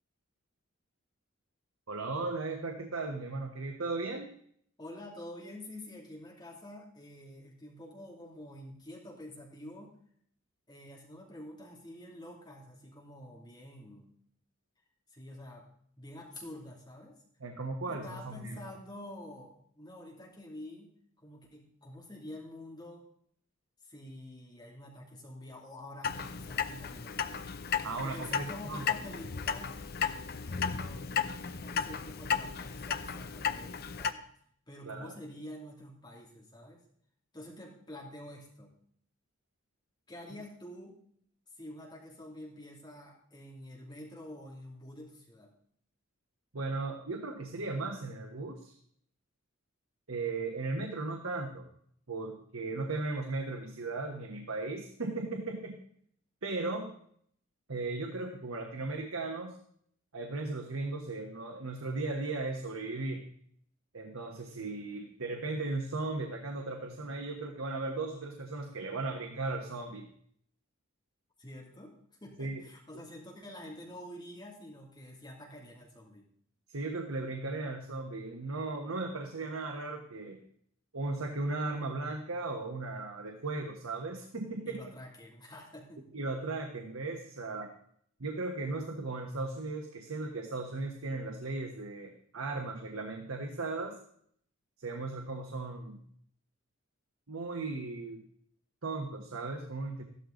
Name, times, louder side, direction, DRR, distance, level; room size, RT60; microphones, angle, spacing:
voice 1, 1.9-4.3 17.4-18.6 27.8-28.9 34.8-35.1 46.5-48.7 50.1-51.7 52.1-55.8 56.4-56.9 57.7-59.5 60.1-63.3 63.9-70.1 72.4-72.6 76.7-80.4 80.9-84.8 86.1-87.7 88.2-94.0 94.8-96.0 97.3-98.2 98.8-100.0, right 3 dB, 80° right, 3 dB, 1.3 m, -36 dB
voice 2, 4.8-9.9 10.7-14.1 15.1-15.7 16.0-17.2 17.9-20.9 21.2-23.0 23.8-27.4 28.0-29.8 30.5-34.2 34.7-36.8 37.3-38.8 40.1-41.0 41.6-45.5 71.4-71.9 72.2-76.2 84.6-86.0, left 1 dB, 20° left, -3 dB, 2.7 m, -48 dB
Clock, 26.0-34.1, left 6 dB, 45° left, 0.7 m, -34 dB
14.5 x 12.0 x 3.9 m, 0.63 s
head